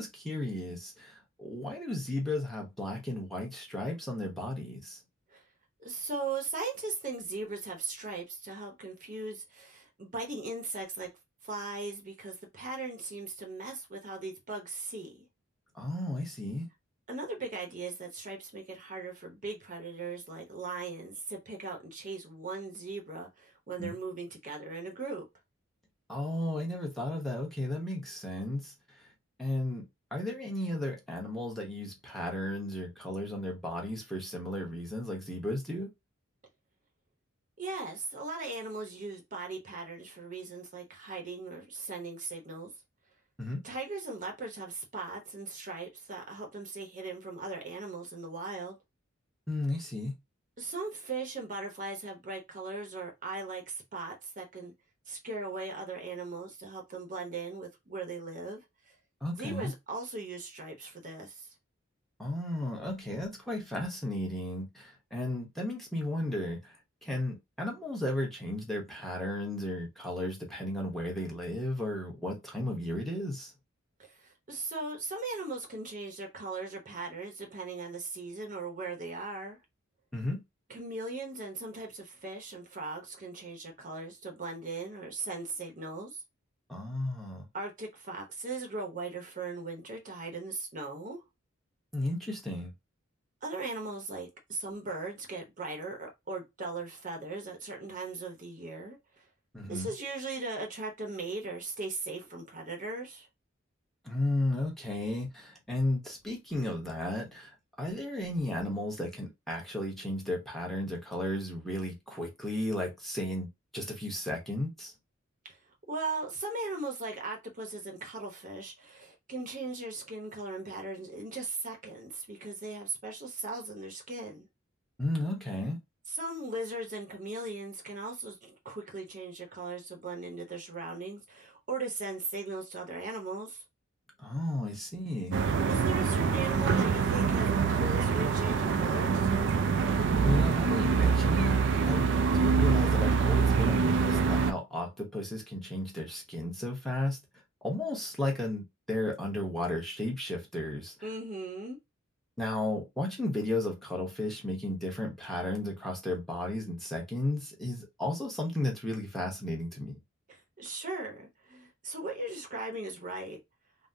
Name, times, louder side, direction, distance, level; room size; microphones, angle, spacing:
voice 1, 0.0-5.0 15.8-16.7 23.8-23.9 26.1-28.7 29.4-29.8 30.1-35.9 43.4-43.6 49.5-50.1 59.2-59.7 62.2-66.7 67.0-73.5 80.1-80.4 86.7-87.5 91.9-92.7 99.5-99.9 104.0-107.5 107.8-113.5 113.7-114.9 125.0-125.8 134.2-135.4 139.9-147.2 147.6-151.1 152.4-160.0, left 1 dB, ahead, 0.8 m, -34 dB
voice 2, 5.8-11.1 11.4-15.3 17.1-25.3 37.6-42.7 43.6-48.8 50.6-54.7 55.1-58.6 58.9-59.0 59.4-61.5 74.0-79.6 80.7-86.2 87.5-91.2 93.4-99.0 99.7-103.3 115.5-115.6 115.9-124.5 126.1-133.6 135.7-139.3 151.0-151.8 160.3-163.4, right 3 dB, 40° right, 0.8 m, -38 dB
sound 1, 135.3-144.5, right 5 dB, 60° right, 0.3 m, -25 dB
3.5 x 2.0 x 2.6 m
head